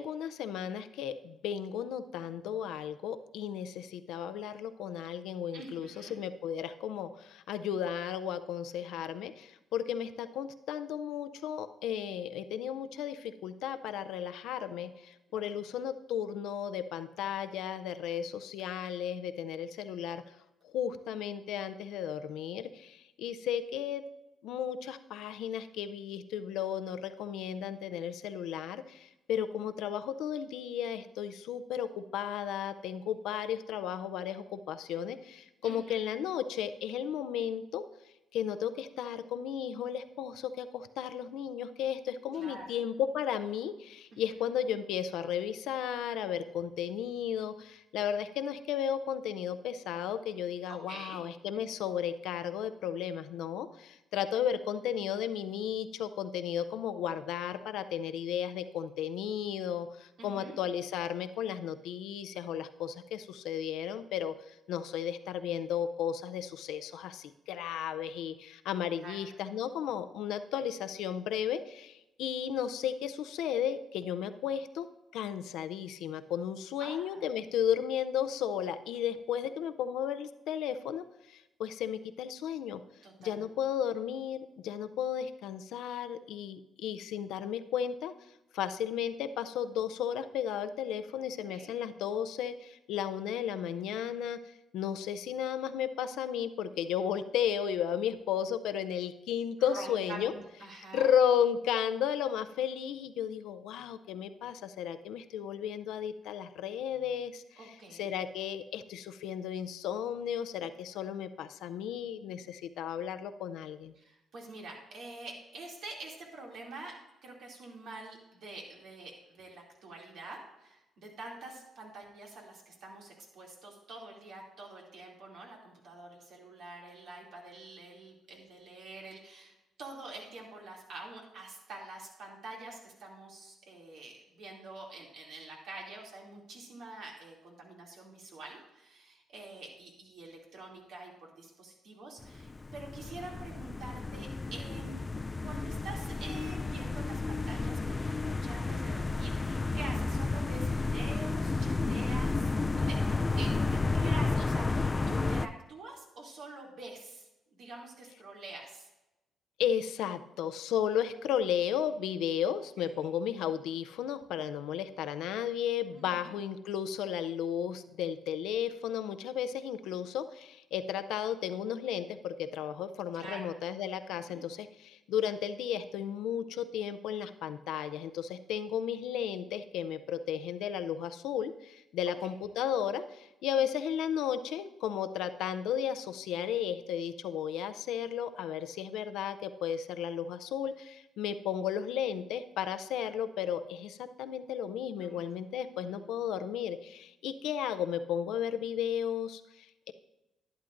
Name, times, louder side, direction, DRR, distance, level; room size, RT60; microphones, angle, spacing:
voice 1, 0.0-20.2 20.6-24.0 24.4-37.8 38.3-64.3 64.7-74.9 75.1-82.8 83.2-88.1 88.5-94.4 94.7-100.3 100.9-114.0 159.6-199.9, left 9 dB, 85° left, 9 dB, 0.4 m, -34 dB
voice 2, 5.5-6.2 15.3-15.6 35.6-36.0 42.3-42.7 44.1-44.2 50.7-51.2 60.2-60.5 69.0-69.2 76.8-77.3 83.0-83.4 91.4-91.7 99.6-101.1 107.6-108.1 114.0-116.9 117.2-145.0 145.4-158.9 162.8-163.1 165.9-166.3 173.1-173.4 174.3-174.5 182.0-182.1 195.0-195.3 195.7-196.1, right 2 dB, 70° right, -1 dB, 2.5 m, -47 dB
sound 1, 142.2-155.5, left 3 dB, 25° left, 0.3 m, -32 dB
11.5 x 11.0 x 2.5 m, 0.95 s
cardioid pair, 90°, 0 cm